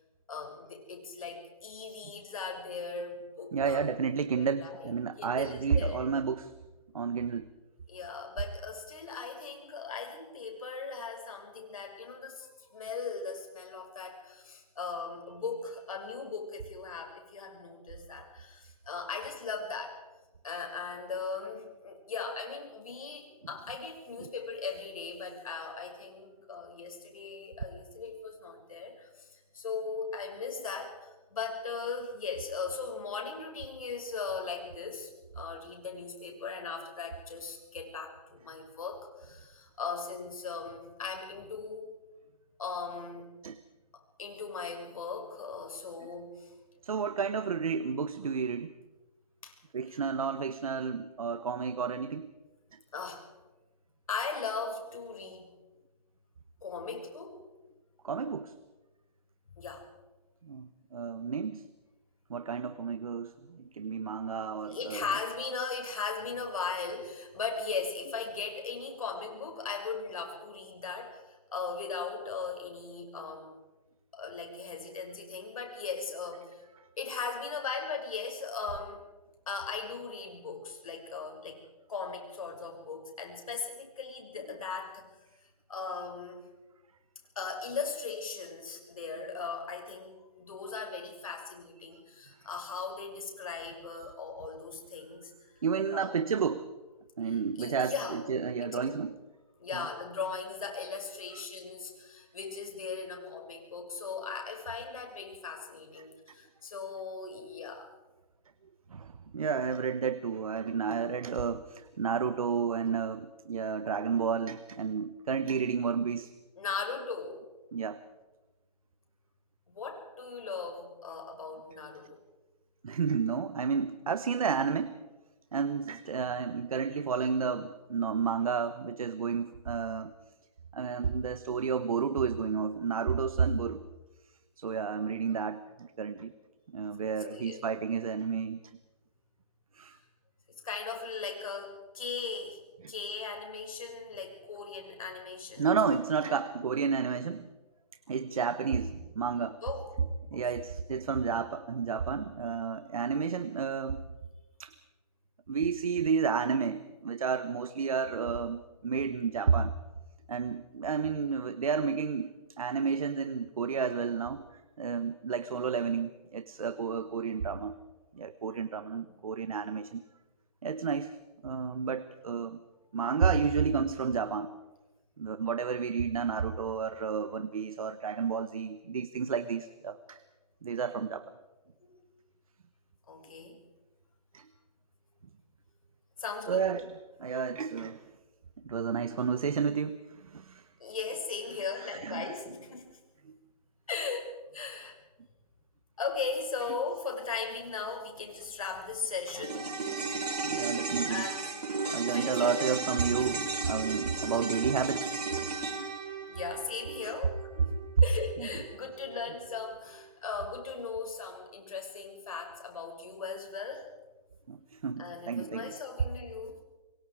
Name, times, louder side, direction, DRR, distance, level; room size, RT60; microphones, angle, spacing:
voice 1, 0.3-3.8 4.3-4.9 5.2-6.1 7.9-20.0 20.4-41.9 42.6-43.3 44.2-46.5 49.4-49.6 49.9-50.0 52.9-53.3 54.1-55.6 56.6-57.4 59.5-59.8 64.6-73.6 74.1-76.6 77.0-79.0 79.5-81.6 81.9-85.0 85.7-86.5 87.3-95.3 95.9-96.3 97.3-98.2 98.6-99.0 99.6-107.9 116.6-117.4 119.7-122.2 137.2-137.6 140.6-142.6 142.9-145.7 146.3-146.4 149.6-149.9 150.3-150.6 168.5-168.6 168.9-169.1 180.8-180.9 181.9-182.0 183.1-183.6 186.2-186.7 190.8-192.9 193.9-194.9 196.0-199.7 200.0-200.2 201.1-201.6 202.1-202.6 206.3-207.7 208.0-213.8 215.0-216.6, left 5 dB, 60° left, 3 dB, 6.4 m, -38 dB
voice 2, 3.5-6.5 6.9-7.5 24.2-24.3 43.4-43.6 46.8-48.7 49.7-52.3 52.7-52.8 58.0-58.5 60.4-61.7 62.3-65.0 76.8-76.9 92.2-92.3 95.6-96.7 97.2-99.1 99.7-99.9 108.9-116.3 117.7-118.0 122.8-125.0 125.5-130.1 130.7-133.9 134.6-136.3 136.7-138.7 139.7-140.0 142.8-142.9 145.6-147.5 148.1-149.6 150.3-154.1 154.6-154.7 155.5-159.8 160.3-167.8 168.1-170.0 170.6-171.2 171.4-172.6 172.9-174.5 175.2-180.2 180.6-181.2 184.3-184.5 186.5-188.0 188.6-190.7 191.8-192.3 193.2-193.4 199.3-199.5 200.4-201.3 201.9-205.1 207.0-207.1 208.4-208.5 214.5-215.8, right 6 dB, 65° right, 13 dB, 1.2 m, -31 dB
sound 1, 199.4-207.9 208.2-208.3, right 4 dB, 85° right, 5.8 m, -34 dB
27.0 x 22.5 x 4.8 m, 1.1 s
hypercardioid pair, 165°, 20 cm